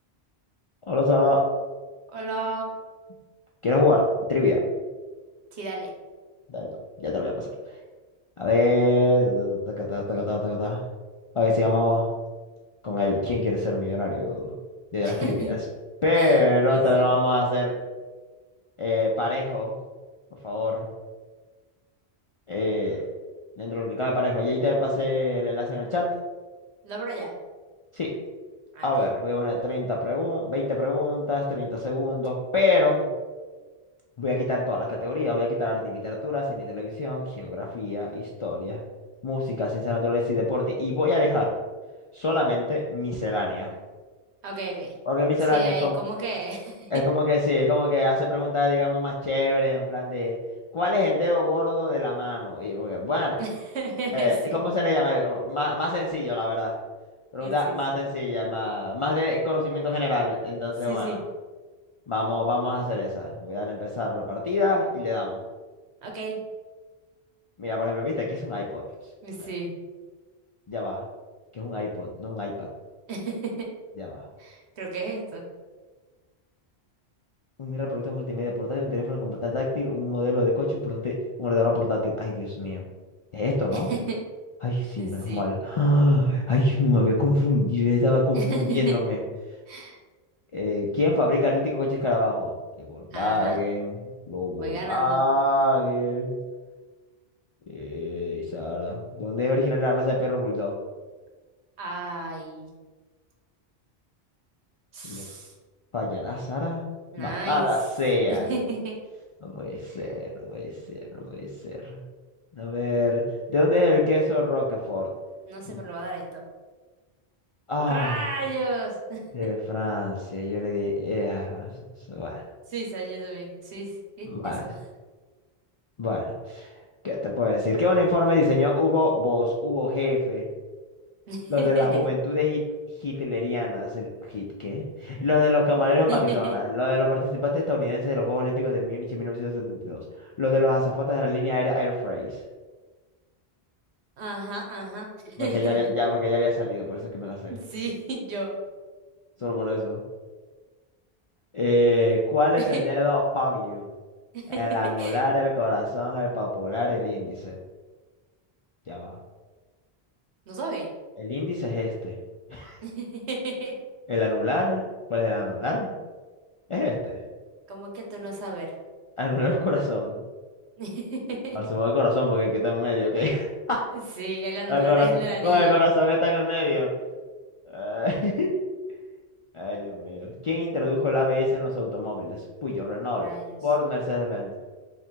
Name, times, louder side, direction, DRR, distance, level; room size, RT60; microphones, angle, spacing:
voice 1, 0.9-1.4 3.6-4.0 4.3-4.6 6.5-6.7 7.0-7.5 8.4-10.8 11.3-12.1 12.8-14.5 14.9-15.6 16.0-17.7 18.8-19.7 20.4-20.9 22.5-23.0 23.6-26.1 27.9-28.1 28.8-33.1 34.2-38.8 39.2-41.5 42.1-43.7 45.1-45.9 46.9-50.3 50.7-53.4 54.1-56.7 57.3-61.2 62.1-65.4 67.6-68.8 70.7-71.0 71.5-72.7 74.0-74.2 77.6-82.8 83.3-83.9 84.6-89.2 90.5-96.4 97.7-100.7 105.0-105.2 105.9-106.8 107.2-108.5 109.4-112.0 112.5-113.2 113.5-115.1 115.7-115.8 117.7-118.2 119.3-121.7 122.1-122.4 124.3-124.7 126.0-126.7 127.0-130.5 131.5-132.6 133.0-140.0 140.4-142.4 145.4-147.5 149.4-150.0 151.5-153.9 154.6-157.6 158.9-159.1 161.2-162.1 162.5-162.8 164.1-165.9 166.7-167.2 169.2-170.2 171.5-173.8 174.7-176.9 177.7-178.5 179.5-183.3 183.6-184.5, left 2 dB, 60° left, -2 dB, 0.3 m, -25 dB
voice 2, 2.1-2.7 5.5-5.9 15.0-15.5 16.1-17.1 26.8-27.3 28.7-28.9 44.4-44.9 45.5-47.0 53.4-54.6 57.4-57.9 60.8-61.2 66.0-66.4 69.2-69.7 73.1-73.7 74.4-75.4 83.7-84.2 85.0-85.5 88.3-88.9 89.7-90.0 93.1-93.6 94.6-95.2 101.8-102.7 104.9-105.5 107.1-107.7 108.3-109.0 109.9-110.1 115.5-116.4 117.9-119.2 122.7-124.7 131.3-132.1 136.1-136.5 144.2-145.9 147.5-148.5 152.7-152.8 154.3-154.6 155.0-155.2 160.5-160.9 162.8-163.7 167.7-168.7 170.8-171.6 173.9-175.8 183.2-183.6, right 3 dB, 85° right, 1 dB, 1.1 m, -33 dB
3.3 x 2.4 x 4.4 m, 1.3 s
omnidirectional pair, 1.1 m